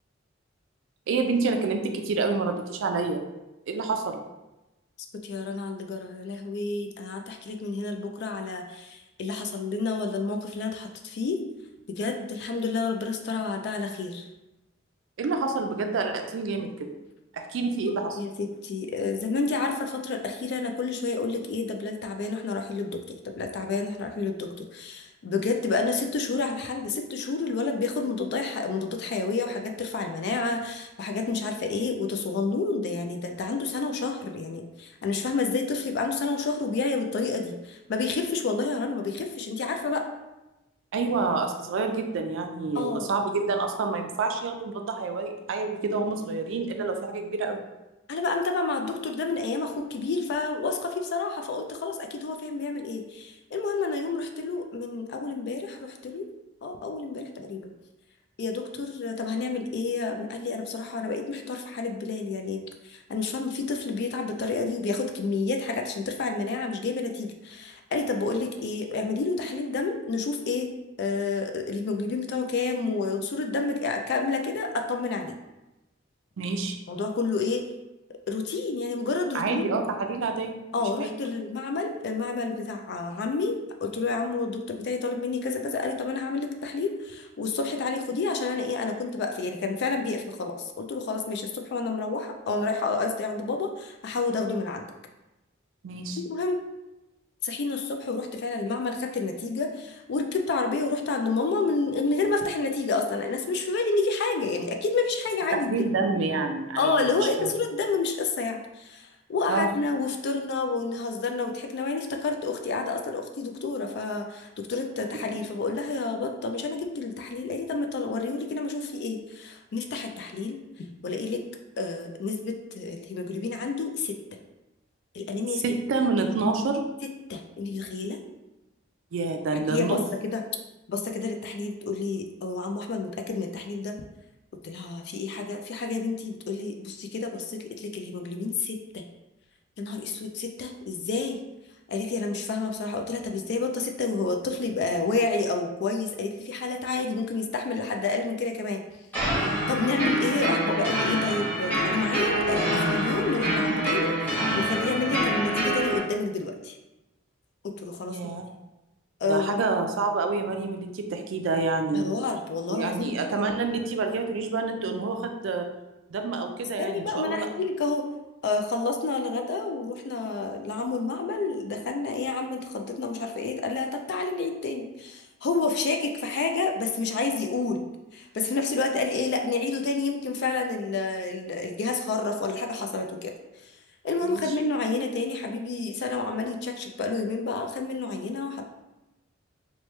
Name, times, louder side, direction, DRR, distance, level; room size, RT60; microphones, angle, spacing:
voice 1, 1.1-3.2 3.7-4.2 15.2-16.9 17.3-18.2 40.9-47.6 76.4-76.8 79.3-80.5 80.8-81.1 95.8-96.2 105.7-107.1 107.4-107.5 109.5-109.7 125.5-126.9 129.1-130.0 158.1-158.5 159.3-162.2 162.7-165.7 166.1-167.5 184.2-184.4, right 4 dB, 75° right, 5 dB, 0.4 m, -28 dB
voice 2, 5.1-11.4 11.9-14.3 17.8-40.1 42.7-43.1 48.1-56.3 56.6-57.7 58.4-70.7 71.0-75.4 76.9-77.7 78.3-79.7 80.7-94.8 96.2-96.6 97.4-105.9 106.8-121.4 121.8-124.2 125.1-125.8 127.0-128.2 129.5-130.4 130.9-134.0 134.6-139.0 139.8-141.4 141.9-148.8 149.4-156.8 157.6-158.2 159.2-159.6 161.9-163.2 166.8-168.1 168.4-177.9 178.1-183.4 183.6-183.7 184.0-188.6, left 4 dB, 60° left, 4 dB, 0.4 m, -29 dB
sound 1, 149.1-156.0, right 1 dB, 10° left, 0.9 m, -26 dB
3.0 x 2.2 x 3.1 m, 0.99 s
head